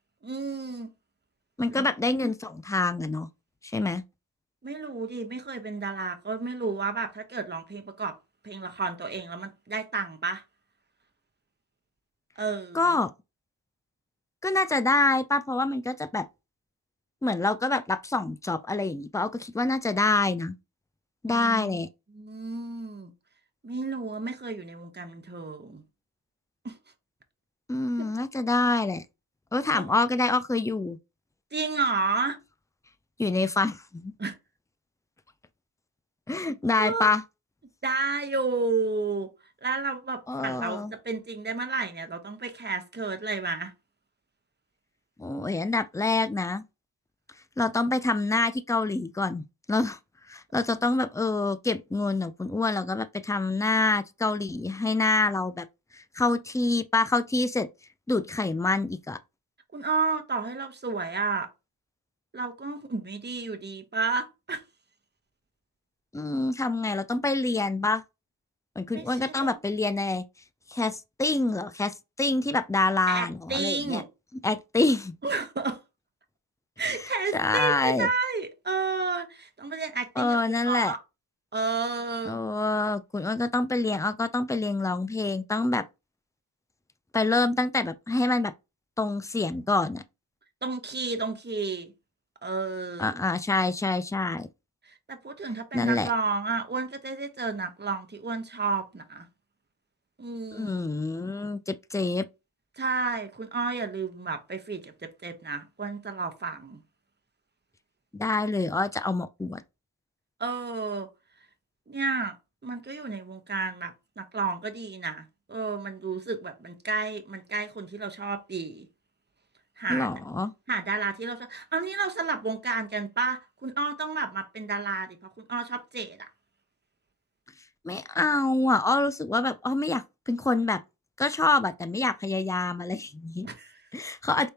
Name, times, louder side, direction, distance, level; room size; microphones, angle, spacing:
voice 1, 0.2-0.9 4.6-8.1 8.4-10.4 12.4-13.0 21.3-21.8 22.1-23.1 23.6-25.8 26.6-26.8 28.0-28.1 29.7-29.9 31.5-32.4 34.2-34.3 36.5-37.1 37.8-39.3 39.6-43.7 59.7-61.5 62.3-64.6 68.9-69.5 73.1-74.1 75.2-75.8 76.8-80.4 80.7-81.0 81.5-82.4 90.6-91.9 92.4-93.1 95.1-99.3 100.2-100.9 102.8-104.9 105.2-106.8 110.4-111.1 111.9-112.4 112.6-118.9 119.8-120.1 120.7-125.2 125.5-126.2 133.4-133.7, right 4 dB, 25° right, 0.9 m, -31 dB
voice 2, 1.6-3.3 3.6-4.0 12.7-13.1 14.4-16.3 17.2-20.5 21.2-21.9 27.7-29.0 29.5-31.0 33.2-34.1 36.3-37.2 40.3-40.9 45.2-46.6 47.6-50.0 50.3-55.6 55.9-57.7 58.1-59.2 66.1-68.0 68.8-70.2 70.7-74.0 74.4-75.1 76.9-78.1 80.2-80.9 82.3-85.8 87.1-88.5 89.0-90.0 93.0-94.5 95.7-96.1 100.5-102.3 108.1-109.6 119.9-120.5 127.8-130.8 131.2-133.5 133.9-134.5, left 3 dB, 10° left, 0.3 m, -26 dB
4.3 x 3.4 x 2.8 m
wide cardioid pair, 60°, 41 cm